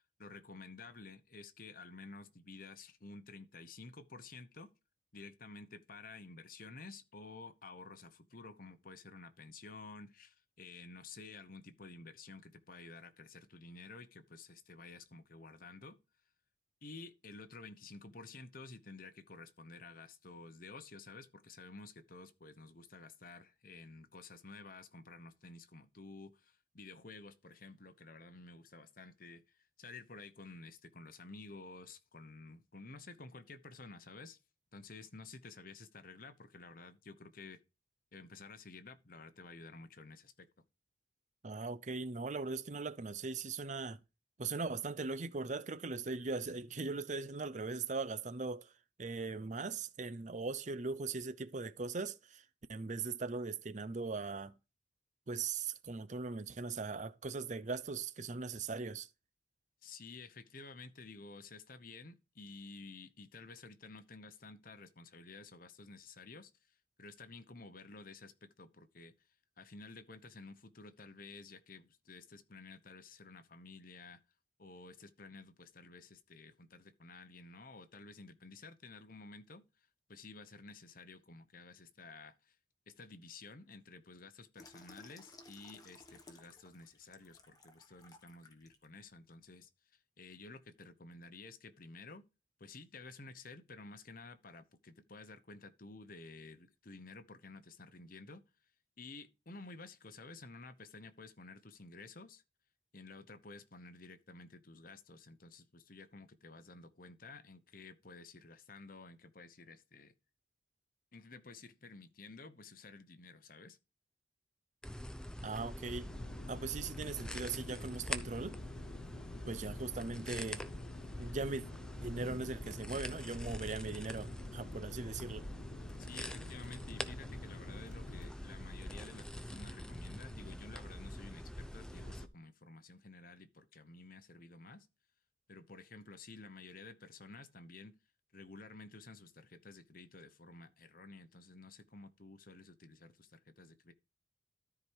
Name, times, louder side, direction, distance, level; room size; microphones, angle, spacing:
voice 1, 0.2-4.7 5.1-16.0 16.8-34.4 34.7-37.6 38.1-40.5 59.8-69.1 69.6-74.2 74.6-82.6 82.9-92.2 92.6-98.4 99.0-102.4 102.9-110.1 111.1-113.8 126.0-134.9 135.5-137.9 138.3-143.9, left 3 dB, 50° left, 1.0 m, -52 dB
voice 2, 41.4-44.0 44.4-48.7 49.0-54.5 55.3-59.1 115.4-116.1 116.5-118.6 119.4-120.6 121.2-121.7 122.0-125.5, right 4 dB, 40° right, 0.6 m, -40 dB
Water tap faucet / Sink (filling or washing), 84.6-88.9 89.3-89.5, left 2 dB, 20° left, 1.3 m, -58 dB
sound 1, 114.8-132.3, left 1 dB, 5° left, 0.7 m, -44 dB
sound 2, 116.1-128.3, left 4 dB, 70° left, 0.4 m, -53 dB
13.0 x 4.9 x 4.7 m
head